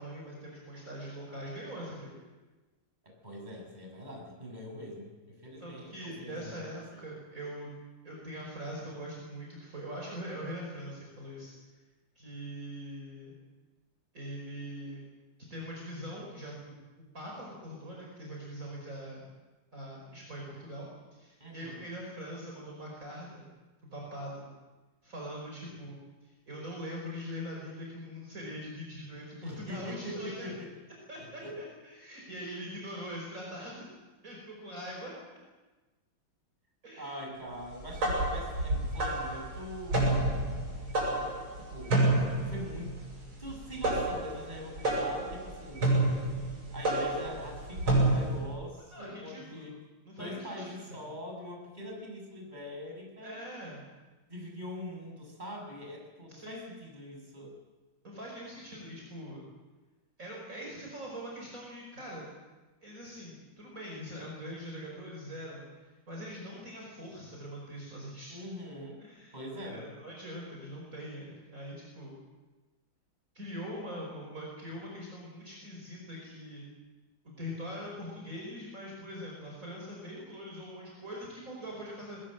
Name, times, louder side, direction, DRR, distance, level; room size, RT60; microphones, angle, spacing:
voice 1, 0.0-2.2 5.6-7.7 8.0-11.5 12.2-13.4 14.1-15.0 15.5-16.8 17.1-19.2 19.7-23.4 23.9-24.5 25.0-30.5 31.1-33.9 34.2-35.1 36.8-37.2 48.9-49.7 50.0-51.1 53.2-53.8 56.3-56.6 58.0-59.5 60.2-62.3 62.8-65.7 66.1-68.4 69.0-69.4 69.6-72.1 73.3-76.7 77.2-82.2, equal, 40° right, -2 dB, 5.5 m, -42 dB
voice 2, 3.0-6.6 6.9-7.1 21.4-21.8 29.4-30.7 31.2-31.6 37.0-40.4 41.1-42.0 42.5-43.0 43.4-46.0 46.7-49.8 50.2-53.4 54.3-57.5 68.3-69.0 69.3-69.9, left 1 dB, 20° right, 0 dB, 6.9 m, -43 dB
sound 1, 37.7-48.5, right 2 dB, 85° right, 9.1 m, -29 dB
21.5 x 21.0 x 7.7 m, 1.2 s
omnidirectional pair, 2.3 m